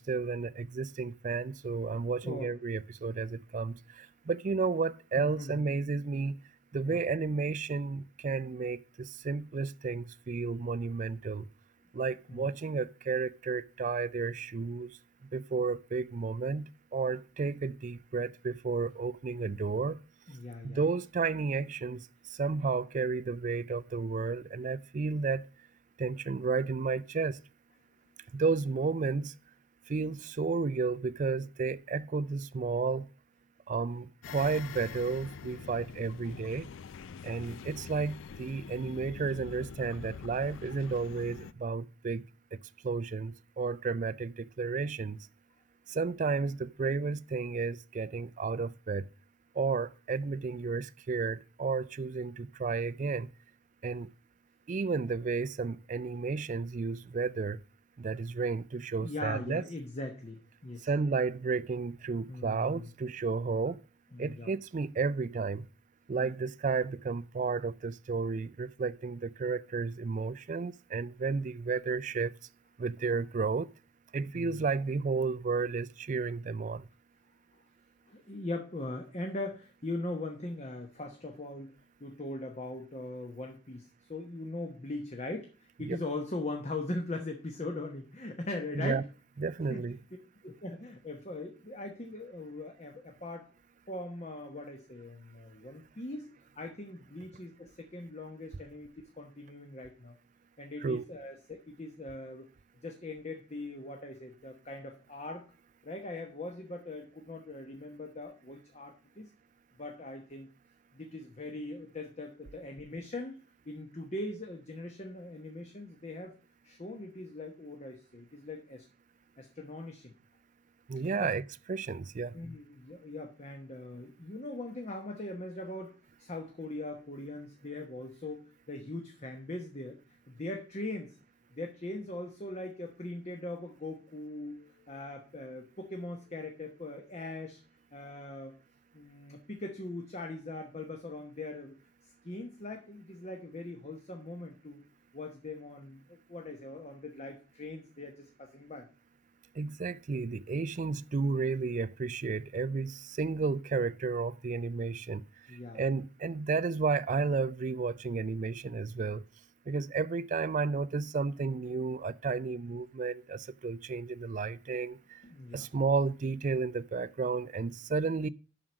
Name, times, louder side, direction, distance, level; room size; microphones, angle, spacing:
voice 1, 0.0-6.4 6.7-11.5 11.9-14.9 15.3-20.0 20.6-25.5 26.0-27.4 28.3-29.3 29.9-33.1 33.7-36.7 37.2-42.2 42.5-42.6 42.8-45.2 45.9-49.1 49.6-53.3 53.8-54.1 54.7-57.6 58.0-59.6 60.8-63.8 64.2-65.7 66.1-72.3 72.8-73.7 74.1-76.8 85.8-86.0 88.8-89.0 89.4-90.0 100.8-101.0 120.9-121.4 121.7-122.3 149.6-155.2 155.7-159.2 159.7-165.2 165.5-168.3, right 4 dB, 40° right, 0.4 m, -32 dB
voice 2, 2.2-2.5 5.2-5.7 6.8-7.0 12.3-12.5 20.3-20.8 59.0-60.9 62.3-62.9 64.1-64.5 66.1-66.3 74.3-74.6 78.1-81.7 82.0-89.0 89.7-89.8 90.4-93.5 93.9-96.3 96.6-100.2 100.6-102.5 102.8-105.5 105.8-109.3 109.8-110.5 110.9-113.4 113.6-116.4 116.6-118.9 119.4-120.1 121.2-121.3 122.3-125.9 126.2-130.0 130.3-131.2 131.5-137.6 137.9-138.6 138.9-141.8 142.2-144.8 145.1-148.9 155.5-155.8 165.2-165.7, left 2 dB, 35° left, 1.1 m, -41 dB
sound 1, 34.2-41.5, left 6 dB, 85° left, 0.4 m, -45 dB
7.4 x 6.0 x 6.3 m
head